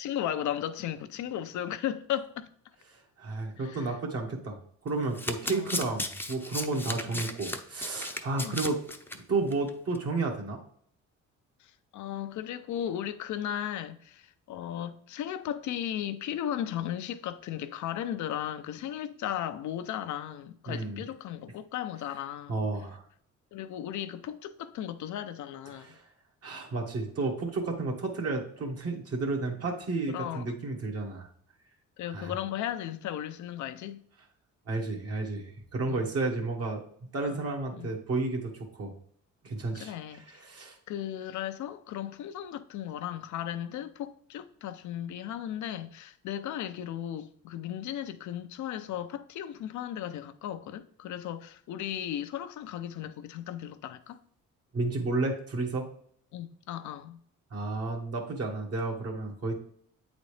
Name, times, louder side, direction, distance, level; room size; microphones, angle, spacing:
voice 1, 0.0-2.5 3.6-3.9 5.5-5.8 7.1-7.3 8.4-8.6 11.6-22.7 23.5-25.9 30.1-30.5 32.0-34.0 35.9-36.0 37.7-37.9 39.7-40.4 40.9-54.2 56.3-57.2, left 11 dB, 75° left, 0.6 m, -36 dB
voice 2, 2.9-8.8 9.1-10.6 20.7-21.0 22.5-23.0 25.7-26.1 26.4-31.3 32.1-32.3 34.7-36.8 37.1-38.9 39.4-40.8 54.7-55.9 57.5-59.6, right 3 dB, 50° right, 1.6 m, -32 dB
Domestic sounds home sounds, 4.9-9.2 9.5-9.7 9.9-10.0, left 2 dB, 5° left, 0.6 m, -35 dB
8.2 x 4.1 x 3.2 m
cardioid pair, 90°, 30 cm